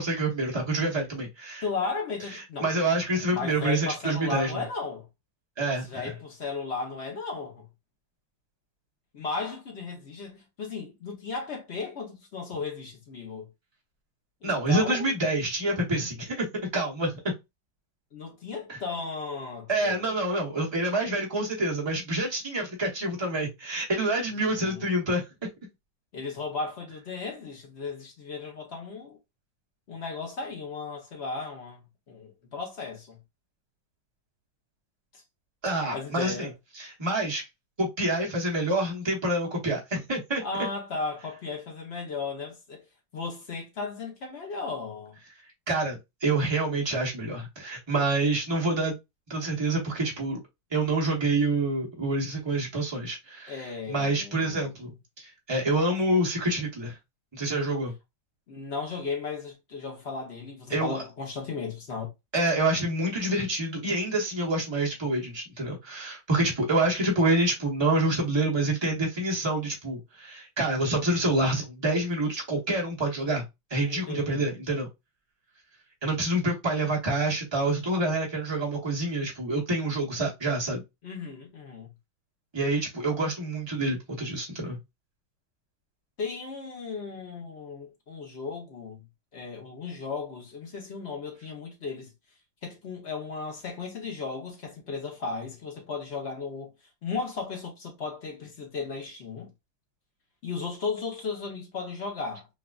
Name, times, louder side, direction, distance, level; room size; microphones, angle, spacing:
voice 1, 0.0-1.6 2.6-4.6 5.6-6.1 14.4-17.3 18.7-18.8 19.7-25.5 35.6-36.5 36.8-37.5 37.8-40.4 45.7-49.0 49.3-50.4 50.7-54.9 55.2-57.0 57.3-57.9 60.7-61.0 62.3-73.4 73.7-74.9 76.0-80.8 82.5-84.8, right 2 dB, 45° right, 0.3 m, -27 dB
voice 2, 1.6-2.7 3.3-5.1 5.8-7.7 9.1-13.5 14.4-15.1 18.1-20.1 24.3-25.0 26.1-29.2 29.9-33.2 35.1-35.2 35.7-36.5 40.4-42.8 43.1-45.2 53.5-54.7 58.5-62.1 73.8-74.5 81.0-81.9 86.2-89.0 89.3-92.1 92.6-96.7 97.0-99.5 100.4-102.5, left 4 dB, 50° left, 0.8 m, -35 dB
4.6 x 2.4 x 2.3 m
omnidirectional pair, 2.3 m